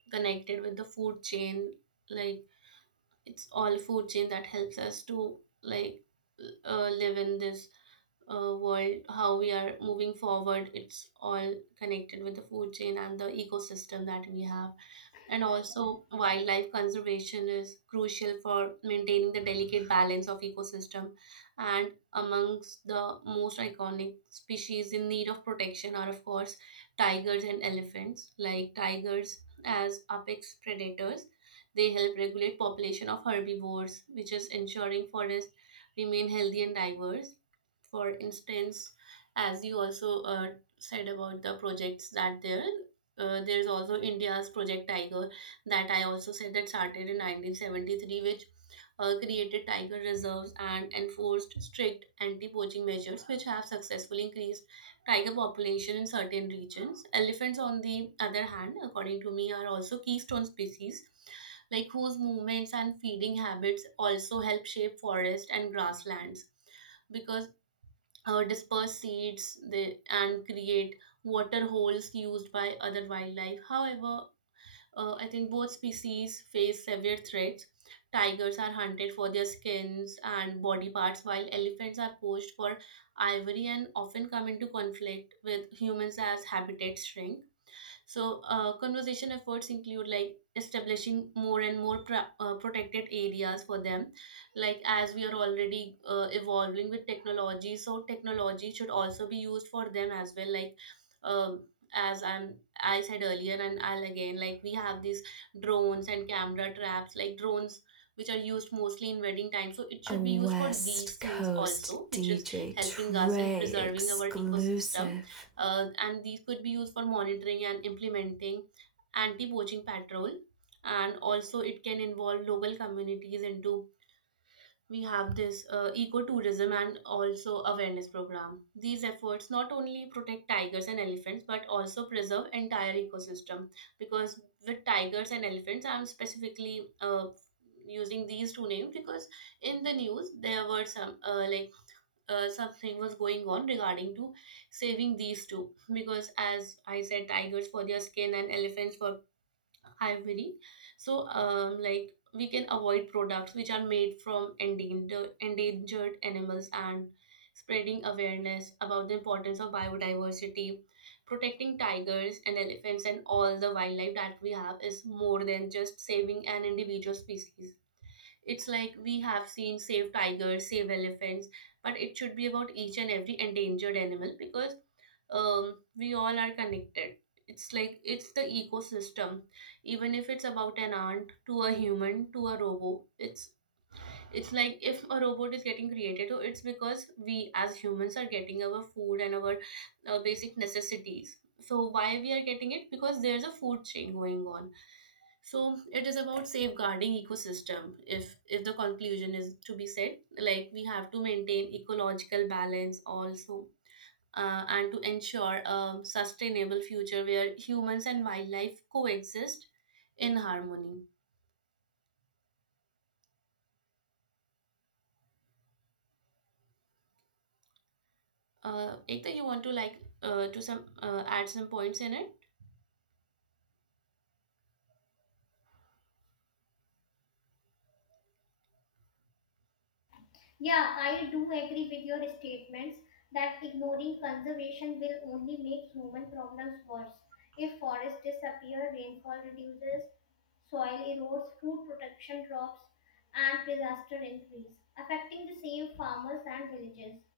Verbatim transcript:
connected with the food chain. Like it's all food chain that helps us to like uh, live in this uh, world, how we are moving forward. It's all connected with the food chain and the ecosystem that we have. And also wildlife conservation is crucial for maintaining the delicate balance of ecosystem, and amongst the most iconic species in need of protection are of course tigers and elephants. Like tigers as apex predators, they help regulate population of herbivores, which is ensuring forests remain healthy and diverse. For instance, as you also uh, said about the projects that there, uh, there's also India's Project Tiger that I also said that started in nineteen seventy-three, which uh, created tiger reserves and enforced strict anti-poaching measures, which have successfully increased tiger population in certain regions. Elephants, on the other hand, according to me, are also keystone species, like whose movements and feeding habits also help shape forest and grasslands, because uh, disperse seeds they, and create water holes used by other wildlife. However, uh, I think both species face severe threats. Tigers are hunted for their skins and body parts, while elephants are poached for ivory and often come into conflict with humans as habitats shrink. So, uh, conservation efforts include like establishing more and more pra- uh, protected areas for them. Like as we are already uh, evolving with technology, so technology should also be used for them as well. Like um, as I'm I said earlier, and I'll again, like we have these drones and camera traps, like drones which are used mostly in wedding time. So it A should be used for these West things also, Coast which is D J helping us in Trey preserving our ecosystem, exclusive. uh, and these could be used for monitoring and implementing anti-poaching patrol. And also it can involve local communities into, we have this uh, ecotourism and also awareness program. These efforts not only protect tigers and elephants but also preserve entire ecosystem, because with tigers and elephants I'm specifically uh, using these two names because in the news there were some uh, like uh, something was going on regarding to saving these two, because as I said, tigers for their skin and elephants for ivory. So um like we can avoid products which are made from endangered endangered animals, and spreading awareness about the importance of biodiversity. Protecting tigers and elephants and all the wildlife that we have is more than just saving an individual species. It's like we have seen save tigers, save elephants, but it should be about each and every endangered animal, because um, we all are connected. It's like it's the ecosystem. Even if it's about an ant to a human to a robot, it's it's like if a robot is getting created, so it's because we as humans are getting our food and our uh, basic necessities. So why we are getting it? Because there's a food chain going on. So it is about safeguarding ecosystem. If if the conclusion is to be said, like we have to maintain ecological balance also, uh, and to ensure a sustainable future where humans and wildlife coexist in harmony. Uh, Ekta, you want to like uh, to some uh, add some points in it? Yeah, I do agree with your statements that ignoring conservation will only make human problems worse. If forests disappear, rainfall reduces, soil erodes, food production drops, and disaster increase, affecting the same farmers and villages.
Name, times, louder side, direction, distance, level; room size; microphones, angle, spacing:
voice 1, 0.1-1.7 2.1-2.8 3.3-5.4 5.6-6.0 6.4-7.9 8.3-24.1 24.5-37.3 37.9-42.9 43.2-48.4 48.7-61.0 61.3-66.4 66.7-67.5 68.2-74.3 74.6-87.4 87.7-100.9 101.2-101.6 101.9-118.6 119.1-120.4 120.8-123.9 124.6-137.3 137.7-142.0 142.3-149.2 150.0-157.1 157.7-167.7 168.2-174.8 175.3-177.1 177.6-183.5 183.9-191.3 191.7-195.1 195.5-209.6 210.2-211.0 218.6-222.3, right 7 dB, 90° right, 2.3 m, -33 dB
Female speech woman speaking, 110.1-115.4, right 6 dB, 5° right, 1.9 m, -32 dB
voice 2, 230.1-233.0 233.3-237.2 237.6-240.1 240.7-242.9 243.3-247.2, left 6 dB, 60° left, 3.6 m, -36 dB
12.0 x 4.7 x 2.3 m
hypercardioid pair, 135°, 4 cm